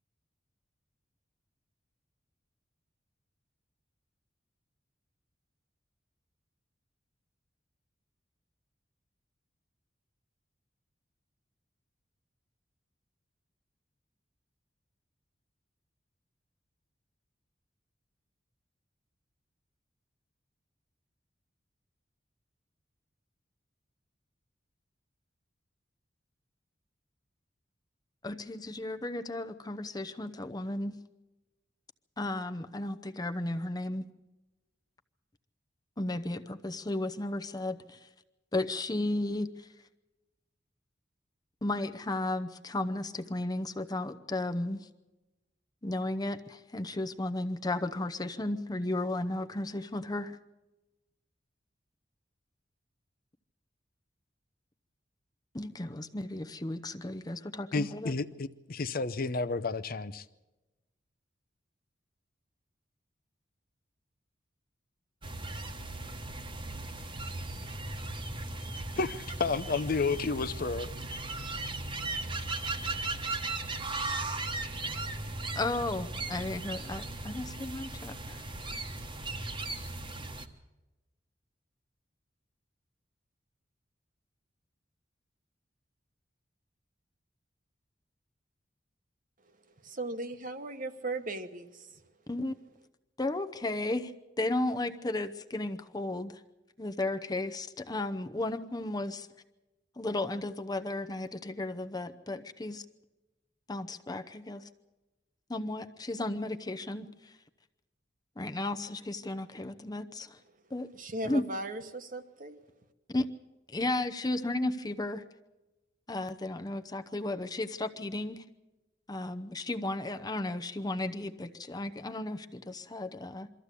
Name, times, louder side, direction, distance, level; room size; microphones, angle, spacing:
voice 1, 28.2-31.0 32.2-34.0 36.0-38.0 38.5-39.7 41.6-44.9 45.8-50.4 55.5-58.1 75.6-78.4 92.3-92.5 93.2-94.1 94.4-96.4 96.8-99.3 100.0-102.8 103.7-104.7 105.5-107.3 108.4-110.4 110.7-110.9 111.2-111.4 113.1-113.3 113.7-115.2 116.1-118.4 119.1-123.5, left 2 dB, 20° left, 0.8 m, -34 dB
voice 2, 57.7-60.2 69.0-70.9, left 4 dB, 50° left, 0.7 m, -31 dB
sound 1, 65.2-80.5, right 2 dB, 25° right, 1.3 m, -37 dB
voice 3, 89.8-92.0 110.9-112.6, right 2 dB, 45° right, 1.3 m, -37 dB
23.5 x 14.0 x 8.3 m
head